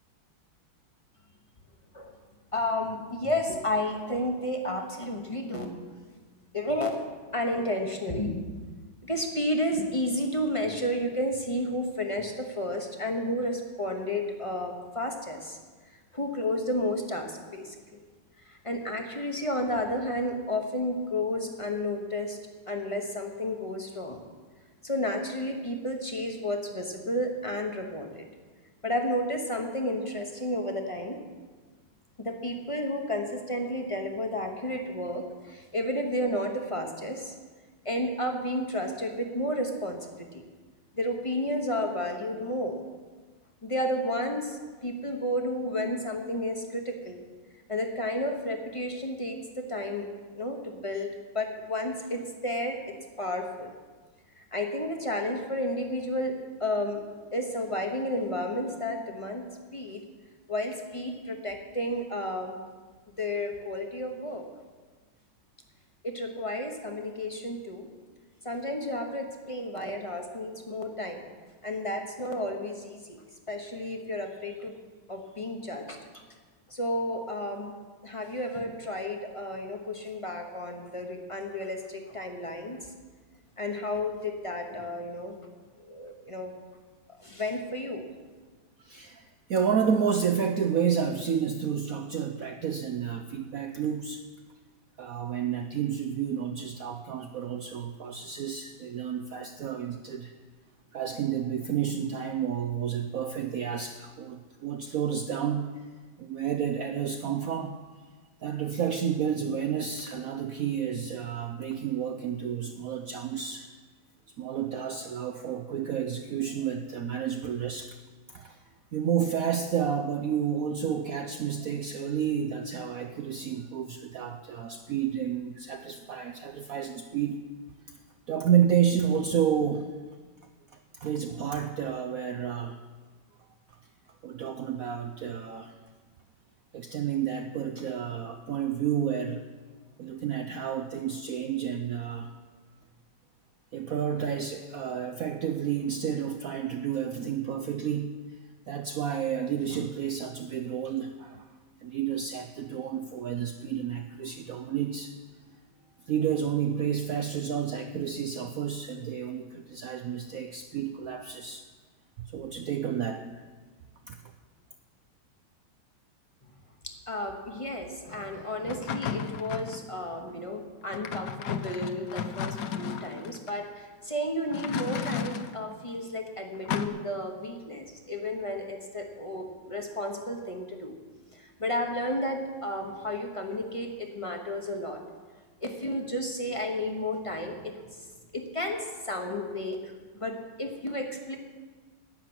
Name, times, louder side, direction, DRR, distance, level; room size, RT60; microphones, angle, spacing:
voice 1, 2.5-5.7 6.5-7.0 7.3-8.5 9.0-15.6 16.1-17.7 18.5-22.4 22.7-24.2 24.8-28.2 28.8-31.2 32.2-37.3 37.8-40.4 40.9-42.8 43.6-47.2 47.7-50.1 50.3-51.1 51.3-53.7 54.4-56.3 56.6-57.0 57.3-59.4 59.7-60.0 60.5-62.6 63.2-64.4 66.0-67.9 68.4-71.3 71.6-73.2 73.5-74.8 75.1-76.0 76.7-77.7 78.0-82.8 83.6-85.4 85.8-86.5 87.2-88.0 166.8-180.9 181.3-185.0 185.6-187.7 188.3-191.4, left 1 dB, 25° left, 3 dB, 0.8 m, -32 dB
voice 2, 88.8-94.2 95.0-100.3 100.9-105.8 106.2-107.8 108.4-113.7 114.4-118.0 118.3-118.6 118.9-127.4 128.3-129.9 131.0-132.8 133.7-133.8 134.2-135.8 136.7-139.4 140.0-142.3 143.7-148.4 148.7-151.5 151.8-155.2 156.1-161.7 162.2-163.4 164.1-164.2, right 8 dB, 80° right, 6 dB, 0.7 m, -30 dB
sound 1, 168.7-169.8 170.8-173.5 174.5-175.6 176.7-176.9, left 7 dB, 70° left, 0.9 m, -34 dB
11.0 x 7.4 x 9.7 m, 1.4 s
omnidirectional pair, 2.2 m